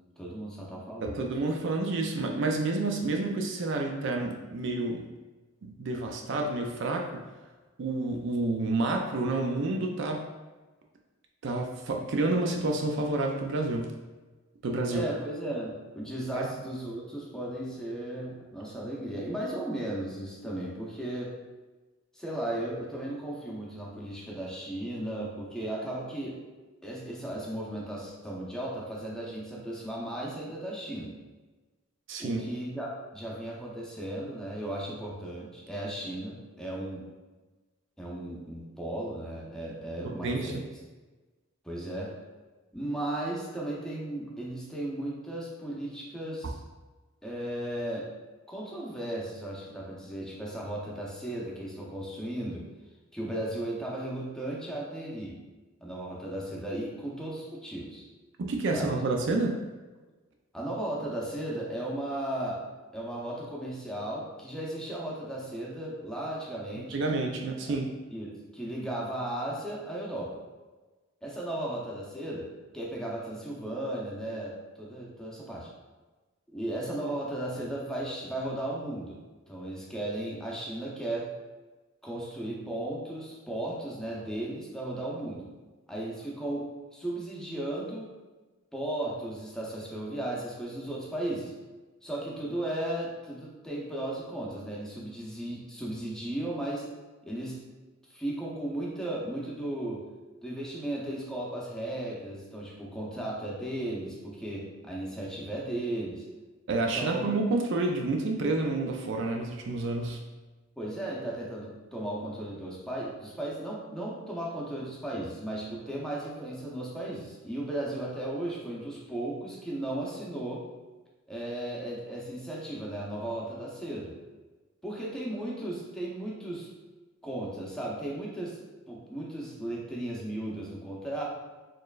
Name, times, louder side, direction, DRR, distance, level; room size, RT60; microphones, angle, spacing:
voice 1, 0.2-1.3 14.9-21.4 22.1-26.4 26.8-31.2 32.2-37.1 38.0-40.6 41.6-42.2 42.7-46.6 47.2-48.1 48.5-52.7 53.1-55.4 55.8-58.0 58.7-58.9 59.3-59.4 60.5-62.6 62.9-67.0 68.1-70.4 71.2-72.5 72.7-75.7 76.5-79.2 79.5-81.3 82.0-85.5 85.9-88.1 88.7-91.5 92.0-96.9 97.2-97.7 98.1-100.1 100.4-106.2 106.9-107.2 110.8-120.6 121.3-124.2 124.8-126.7 127.2-128.6 128.9-131.2, right 1 dB, 5° left, -4 dB, 0.6 m, -35 dB
voice 2, 1.0-5.0 5.6-7.2 7.8-10.3 11.4-13.9 14.6-15.1 16.3-16.5 32.1-32.4 40.0-40.6 58.4-59.6 66.9-67.9 106.7-110.2, right 2 dB, 60° right, 2 dB, 0.4 m, -29 dB
4.4 x 3.1 x 2.4 m, 1.3 s
head